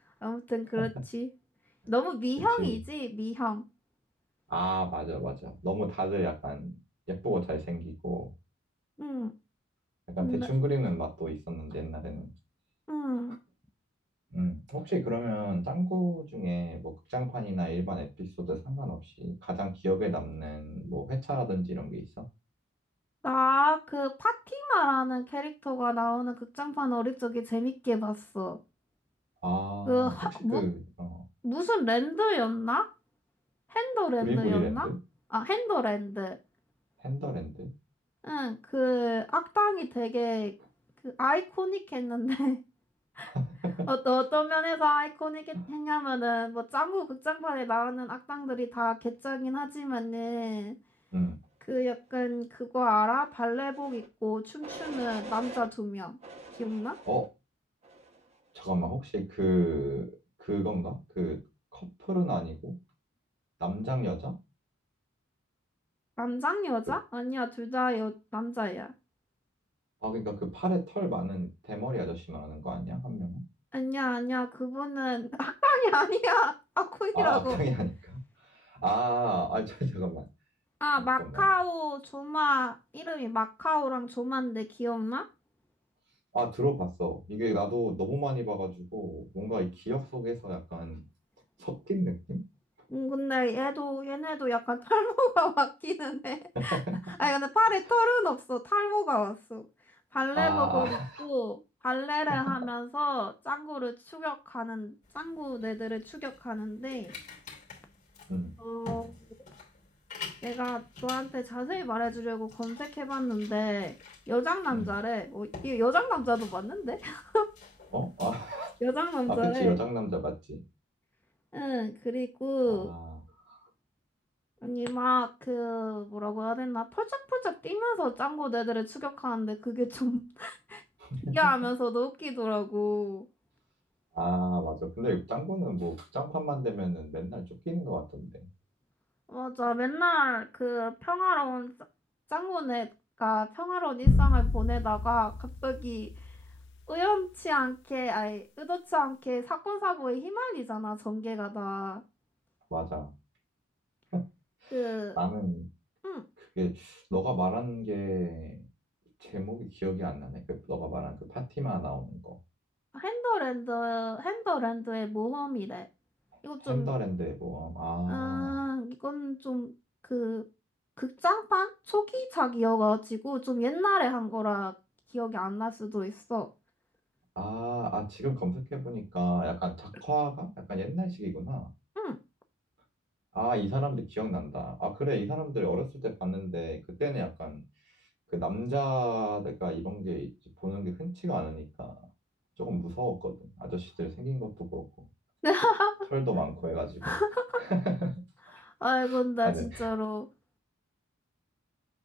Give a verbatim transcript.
아무튼 그렇지. 너무 그치. 미형이지, 미형. 아, 맞아, 맞아. 너무 다들 약간 예쁘고 잘생기고 응. 약간 근데, 대충 그리는 맛도 있었는데 옛날에는. 응. 음, 혹시 그러면 짱구 중에 뭐 극장판이나 일반 에피소드 상관없이 가장 기억에 남는 뭐 회차라든지 이런 게 있어? 나 그 파티마라는 캐릭터가 나오는 극장판 어릴 적에 재밌게 봤어. 그, 아, 하, 혹시 무, 그, 어, 무슨 랜드였나? 핸더랜드였나? 구리구리랜드? 아, 핸더랜드. 핸더랜드? 응, 그 악당이 되게 그 아이코닉했는데 어, 어떤 면에서 아이코닉했냐면은 뭐 짱구 극장판에 나오는 악당들이 다 개짜긴 하지만은 음. 그 약간 그거 알아? 발레복 입고 춤추는 남자 두 명. 기억나? 어, 잠깐만, 혹시 그, 그건가? 그 커플은 아니고 남장 여자? 남장 그, 여자? 아니야, 둘 다 여 남자야. 아, 그러니까 그 팔에 털 많은 대머리 아저씨 말하는 거 아니야? 한 명은? 아니야, 아니야. 그분은 악당이 아니야. 아, 아코이라고. 악당이 아닐까? 아, 아, 저, 잠깐만. 아, 잠깐만. 마카오 조마 이름이 마카오랑 조마인데 기억나? 아, 들어봤어. 이게 나도 너무 많이 봐가지고 뭔가 이 기억 속에서 약간 섞인 느낌? 음, 근데 얘도 얘네도 약간 탈모가 왔기는 해. 아니 근데 팔에 털은 없어. 탈모가 왔어. 발레복을 아, 입고 발레를 하면서 짱구를 추격하는 짱구네들을 추격하는데 음, 어 내가 너한테 자세히 말해주려고 검색해봤는데 여장 음. 남자래. 어, 이게 여장 남자도 맞는데? 어? 아, 여장 아, 그치. 남자래. 여장 남자 맞지? 응 그리고 아, 아니 막 그 뭐라고 해야 되나 펄짝펄짝 뛰면서 짱구네들을 추격하는데 그게 좀 신기하면서도 웃기더라고. 아, 맞아. 근데 짱구는 뭐 짱판만 되면은 맨날 쫓기는 것 같던데. 맞아 맨날 그 평화로운 짱- 짱구네가 평화로운 일상을 보내다가 갑자기 우연치 않게 아니 의도치 않게 사건 사고에 휘말리잖아 전개가 다. 맞아. 그 나는 응. 그게 너가 말한 게 제목이 기억이 안 나네. 그 너가 말한 그 파티마 나오는 거. 핸더랜드 핸더랜드의 모험이래. 이거 좀 핸더랜드의 모험. 아, 아, 이건 좀 그 극장판 초기작이어가지고 좀 옛날에 한 거라 기억이 안 날 수도 있어. 아, 아, 지금 검색해보니까 약간 작화가 약간 옛날식이구나. 응, 아, 이 사람들 기억난다. 아, 그래. 이 사람들 어렸을 때 봤는데 그때는 약간 그 남자가 이런 게 이제 보는 게 흔치가 않으니까 조금 무서웠거든. 아저씨들 생긴 것도 그렇고 털도 많고 해가지고. 아이고, 나 아, 네. 진짜로.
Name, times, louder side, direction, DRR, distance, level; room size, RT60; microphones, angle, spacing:
voice 1, 0.2-1.3 1.9-3.6 9.0-9.3 10.2-10.5 12.9-13.4 23.2-28.6 29.9-30.6 31.4-32.9 33.7-34.9 35.3-36.4 38.2-40.5 41.0-42.6 43.2-43.3 43.9-50.8 51.7-56.2 56.6-57.0 66.2-68.9 73.7-77.6 80.8-85.2 92.9-96.8 97.2-99.6 100.1-107.1 108.6-109.2 110.4-113.9 114.3-117.5 118.8-119.8 121.5-122.9 124.6-130.8 131.3-133.3 139.3-141.7 142.3-142.9 143.2-146.1 146.9-152.0 154.7-155.2 156.0-156.2 162.9-165.9 166.4-166.9 168.1-169.7 170.1-170.4 171.0-174.7 175.1-176.5 182.0-182.2 195.4-196.1 197.0-197.6 198.5-200.3, left 1 dB, 10° left, 5 dB, 0.8 m, -30 dB
voice 2, 4.5-6.7 7.1-8.3 10.2-12.3 14.3-22.3 29.4-30.1 30.5-31.2 34.2-35.0 37.0-37.7 43.3-43.9 45.5-45.6 51.1-51.4 57.1-57.3 58.5-60.1 60.4-61.4 61.7-62.7 63.6-64.4 70.0-73.4 77.1-78.2 78.7-80.2 81.2-81.4 86.3-91.0 91.6-92.4 96.5-97.0 100.3-101.3 108.3-108.5 114.7-114.9 117.9-118.7 119.3-120.6 122.8-123.2 123.5-123.6 131.0-131.4 134.1-138.3 144.0-144.3 152.7-153.1 154.1-154.2 154.6-154.8 155.2-155.7 156.4-158.6 159.2-162.4 166.6-168.5 177.4-181.7 183.3-187.6 188.3-190.3 190.6-191.9 192.6-194.8 196.1-197.0 197.6-198.2 199.0-199.8, right 1 dB, 55° right, 4 dB, 2.5 m, -32 dB
sound 1, 53.7-54.1 54.6-55.7 56.2-57.3 57.8-58.3, right 2 dB, 30° right, 1.0 m, -44 dB
sound 2, 105.0-119.5, left 4 dB, 35° left, 2.9 m, -48 dB
sound 3, 144.1-146.6, left 3 dB, 60° left, 0.6 m, -26 dB
8.0 x 4.0 x 4.8 m, 0.24 s
head